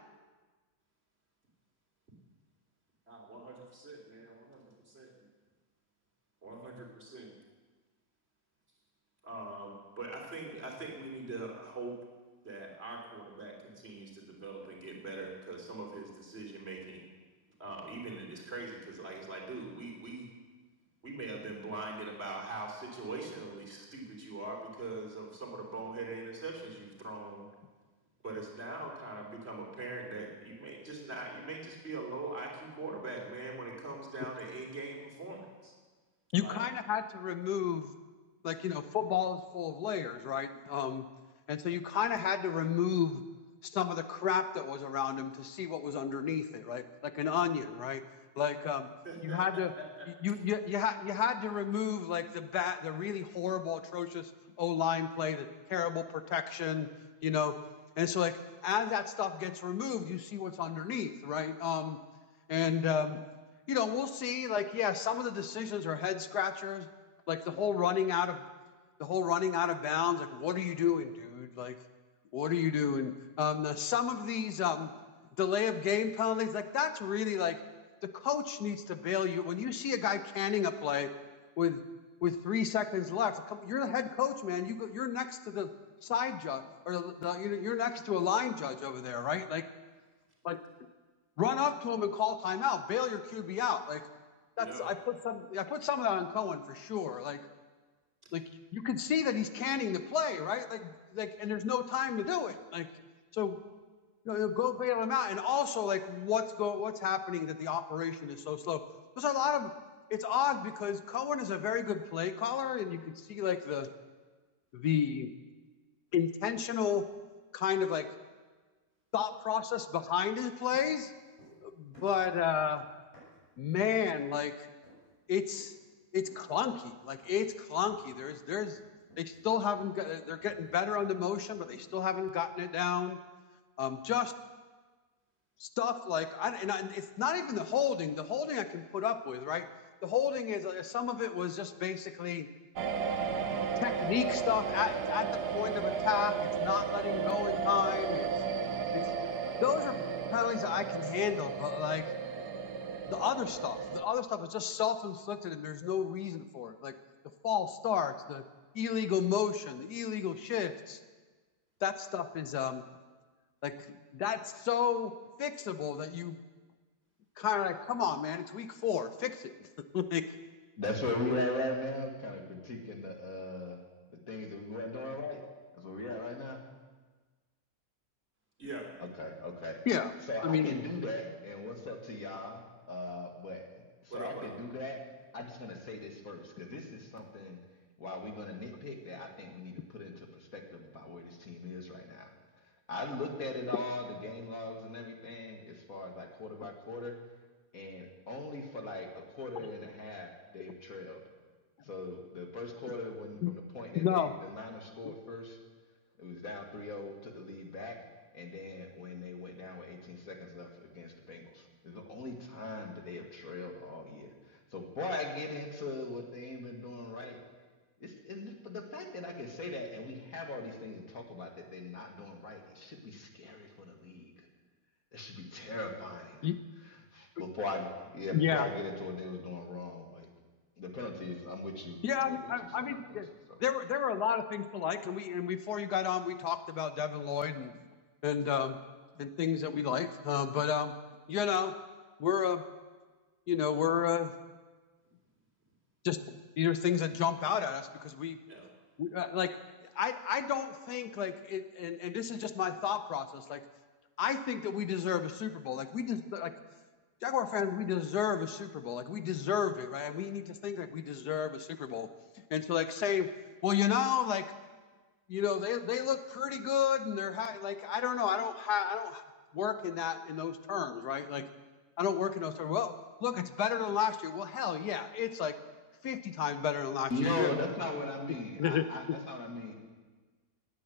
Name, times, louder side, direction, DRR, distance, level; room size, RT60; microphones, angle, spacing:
voice 1, 3.1-5.3 6.4-7.4 9.2-11.9 12.4-17.0 17.6-20.3 21.0-27.5 28.2-35.7 36.4-36.7 49.0-50.1 94.6-94.8 170.9-171.0 178.6-178.9 184.1-184.5 248.5-248.7, right 3 dB, 40° right, 0 dB, 3.7 m, -42 dB
voice 2, 36.3-37.9 38.4-41.1 41.5-43.2 43.6-48.0 48.4-48.9 49.2-49.7 50.2-54.3 54.6-56.9 57.2-57.6 58.0-62.0 62.5-63.2 63.7-66.9 67.3-68.4 69.0-71.8 72.3-74.9 75.4-77.6 78.0-81.1 81.6-81.8 82.2-85.7 86.0-89.6 90.4-90.6 91.4-94.0 94.6-97.4 98.3-102.9 103.3-103.6 104.3-108.8 109.2-109.7 110.1-113.9 114.7-115.3 116.1-117.1 117.5-118.1 119.1-121.1 121.6-122.8 123.6-124.7 125.3-125.7 126.1-128.8 129.2-133.2 133.8-134.3 135.6-139.7 140.0-142.5 143.5-148.3 148.9-149.1 149.6-150.0 150.3-152.1 153.1-156.9 157.4-158.4 158.7-161.0 161.8-162.8 163.6-165.1 165.4-166.4 167.4-169.5 169.9-170.3 179.9-180.1 180.4-180.8 203.4-203.5 203.9-204.3 205.0-205.1 226.4-226.6 228.3-228.7 232.0-233.3 233.6-237.7 238.2-238.8 239.2-241.0 241.3-241.7 242.2-242.6 243.5-244.3 246.0-246.2 246.6-248.4 249.0-249.6 250.0-253.6 254.2-256.5 257.2-262.1 262.5-263.3 263.6-264.5 265.3-269.2 269.5-271.5 272.0-272.9 273.2-275.6 276.0-277.5 278.6-279.2, left 9 dB, 85° left, 12 dB, 1.4 m, -32 dB
sound 1, 120.7-121.7 121.9-123.5 124.1-124.4 124.8-125.1 125.5-125.8 126.2-126.9 127.2-127.5 127.9-128.2 128.5-128.8 129.1-131.3 131.7-132.0, right 1 dB, 40° left, 7.3 m, -57 dB
sound 2, 142.8-154.0, right 6 dB, 85° right, 1.5 m, -34 dB
voice 3, 170.8-173.8 174.1-175.4 175.7-176.6 179.0-179.8 180.3-185.0 185.3-187.6 188.0-192.3 192.9-197.2 197.7-201.2 201.8-205.6 206.2-208.0 208.3-217.4 218.0-224.5 225.1-226.5 226.8-230.3 230.8-233.2 233.5-233.6 277.1-279.7, left 2 dB, 60° left, 3 dB, 2.3 m, -40 dB
18.5 x 9.9 x 7.9 m, 1.3 s
omnidirectional pair, 1.7 m